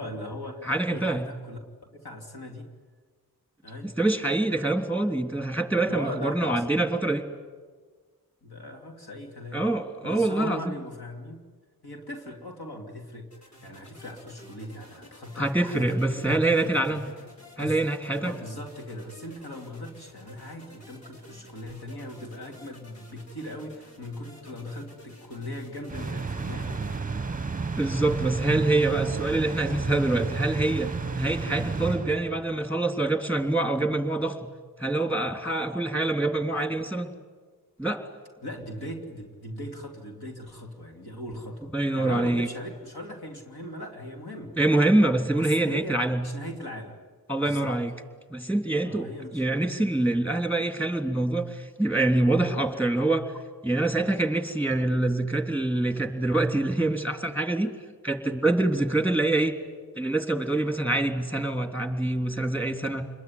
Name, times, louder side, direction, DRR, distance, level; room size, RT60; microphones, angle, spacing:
voice 1, 0.0-2.7 3.6-4.0 5.9-6.6 8.4-9.7 10.0-11.5 11.8-13.3 13.6-17.2 17.6-17.8 18.1-27.1 38.4-44.6 45.3-47.0 47.4-47.7 48.8-49.4, left 1 dB, 85° left, 1 dB, 3.1 m, -39 dB
voice 2, 0.6-1.3 3.8-7.2 9.5-10.7 15.4-17.1 17.6-18.3 27.8-34.4 34.8-37.1 37.8-38.0 41.7-42.5 44.6-46.3 47.3-47.9 48.3-49.1 49.3-53.2 53.6-57.7 58.0-59.5 59.9-63.0, right 2 dB, 5° left, 5 dB, 3.3 m, -25 dB
sound 1, 13.3-27.0, equal, 45° left, 6.5 m, -52 dB
sound 2, 25.9-32.6, right 4 dB, 20° right, 0.7 m, -31 dB
27.5 x 21.5 x 9.7 m, 1.5 s
wide cardioid pair, 50°, 37 cm